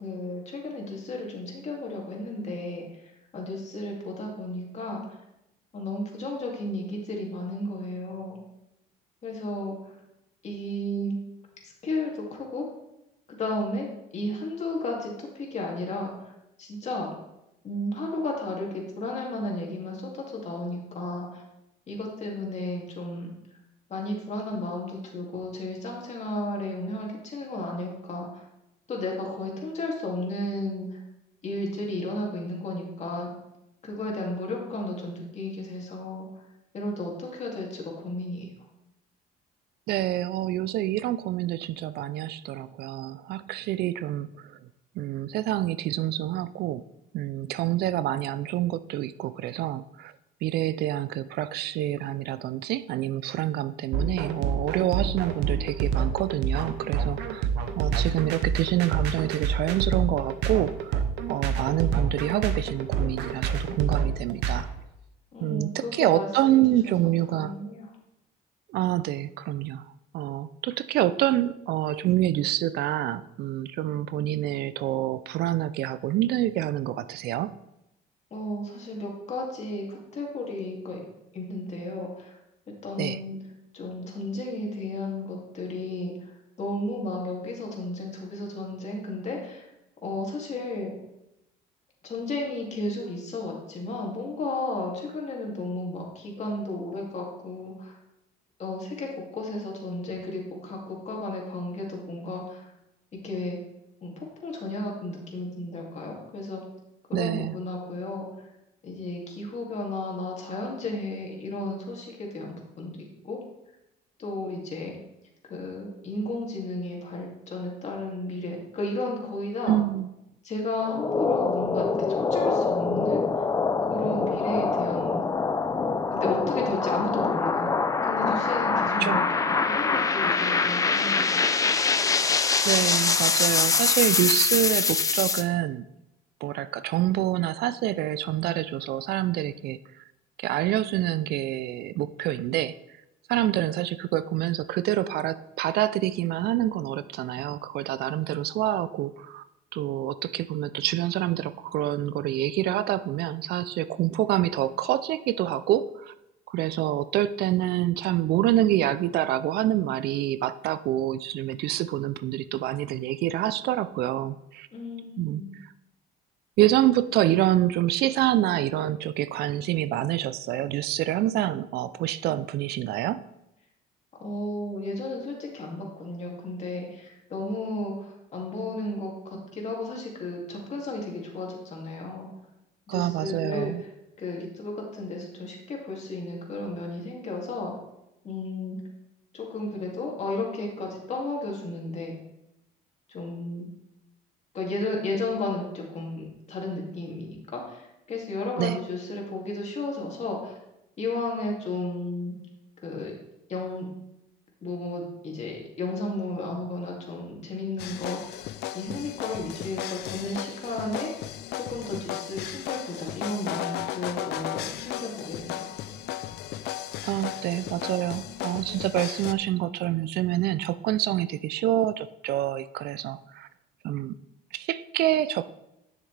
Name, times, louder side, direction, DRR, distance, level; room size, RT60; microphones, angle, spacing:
voice 1, 0.0-5.0 5.7-8.4 9.2-9.9 10.4-11.2 11.6-12.6 13.3-13.9 14.1-16.3 16.6-17.1 17.6-21.4 21.9-23.3 23.9-28.4 28.9-31.0 31.4-33.3 33.8-36.3 36.7-38.5 65.3-67.9 78.3-81.1 81.3-82.4 82.8-83.4 83.7-86.3 86.6-89.7 90.0-90.9 92.0-97.9 98.6-102.7 103.2-103.6 104.0-106.6 107.1-108.3 108.8-113.4 114.2-115.0 115.4-119.8 120.4-123.2 123.8-125.2 126.1-127.7 128.0-131.5 164.7-165.6 174.2-182.3 182.9-183.7 184.2-187.7 188.2-188.8 189.3-192.2 193.1-193.7 194.5-200.5 201.0-202.3 202.8-203.1 203.5-203.9 204.6-208.4 208.7-215.7, left 2 dB, 40° left, -1 dB, 2.5 m, -33 dB
voice 2, 39.9-44.3 45.0-46.8 47.1-50.1 50.4-61.0 61.3-64.7 65.4-67.5 68.7-77.5 83.0-83.2 107.1-107.6 119.7-120.1 129.0-129.2 132.7-135.8 136.4-139.8 140.4-142.7 143.3-149.4 149.7-156.1 156.5-164.7 165.2-165.4 166.6-173.2 182.9-183.8 198.6-198.8 217.0-223.5 223.8-224.1 224.5-225.6, right 14 dB, 70° right, 16 dB, 0.4 m, -27 dB
sound 1, 53.9-64.6, right 7 dB, 90° right, 0.9 m, -27 dB
sound 2, 120.8-135.4, left 4 dB, 20° left, 0.5 m, -24 dB
sound 3, 207.8-219.3, left 13 dB, 75° left, 0.5 m, -35 dB
10.5 x 6.5 x 3.3 m, 0.88 s
cardioid pair, 110°, 17 cm